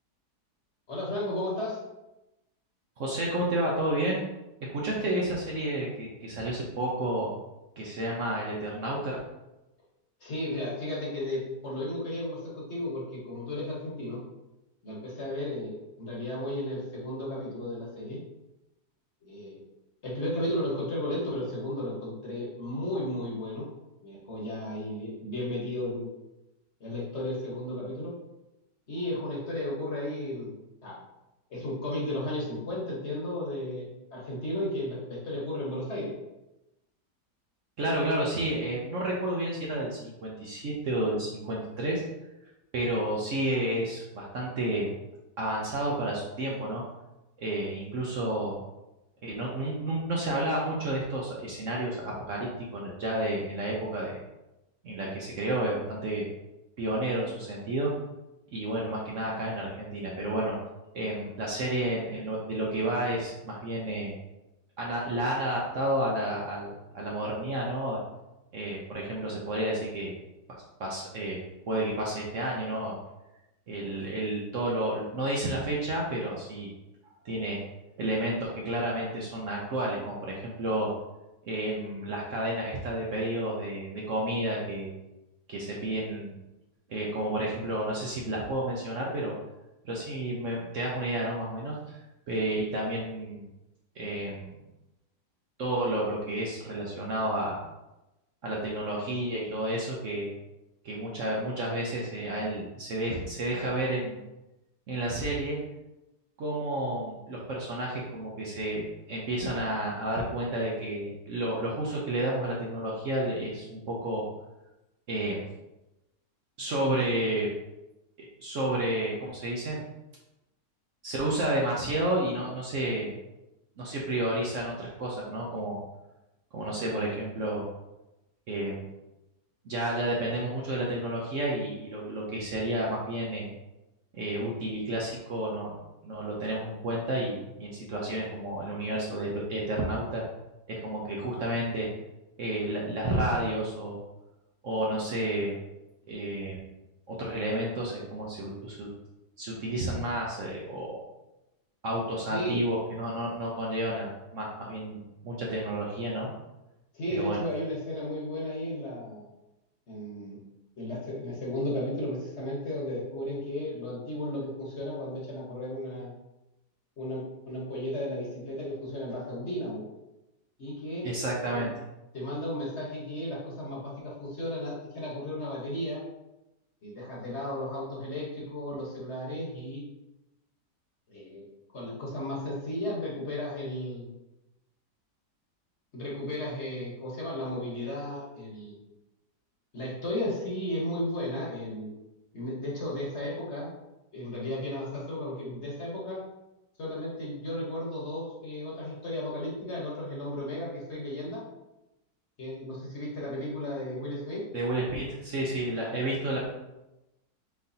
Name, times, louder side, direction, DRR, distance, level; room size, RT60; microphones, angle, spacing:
voice 1, 0.9-1.8 10.2-14.2 14.8-18.2 19.2-19.6 20.0-23.7 24.0-26.1 26.8-28.1 28.9-31.0 31.5-36.1 126.8-127.1 152.3-152.6 156.9-159.3 159.9-160.4 160.8-166.1 167.0-169.8 170.6-171.1 171.4-171.7 172.1-176.0 176.8-179.8 181.1-181.4 181.7-184.1 185.9-188.7 189.7-191.9 192.3-193.7 194.1-196.2 196.8-201.4 202.4-204.4 205.7-205.9, left 1 dB, 45° left, -5 dB, 1.3 m, -34 dB
voice 2, 3.0-4.2 4.6-7.3 7.8-9.2 37.8-42.0 42.7-44.9 45.4-46.8 47.4-48.6 49.2-54.2 54.8-56.2 56.8-57.9 58.5-60.6 60.9-64.1 64.8-68.0 68.5-70.1 70.5-71.4 71.7-73.0 73.7-76.7 77.2-77.6 78.0-80.9 81.4-84.9 85.5-86.4 86.9-89.3 89.8-93.5 94.0-94.6 95.6-97.6 98.4-100.3 100.8-104.2 104.9-105.6 106.4-114.2 115.1-115.4 116.6-117.5 118.4-119.8 121.0-123.1 123.8-125.8 126.5-127.7 128.5-128.9 129.6-133.5 134.1-135.8 136.0-140.2 140.7-141.9 142.4-144.0 144.6-145.5 146.1-146.6 147.1-148.9 149.4-151.0 151.8-156.3 157.1-157.4 171.0-171.7 204.5-206.4, right 1 dB, 60° right, -3 dB, 0.9 m, -31 dB
4.7 x 3.8 x 2.7 m, 0.96 s
omnidirectional pair, 1.8 m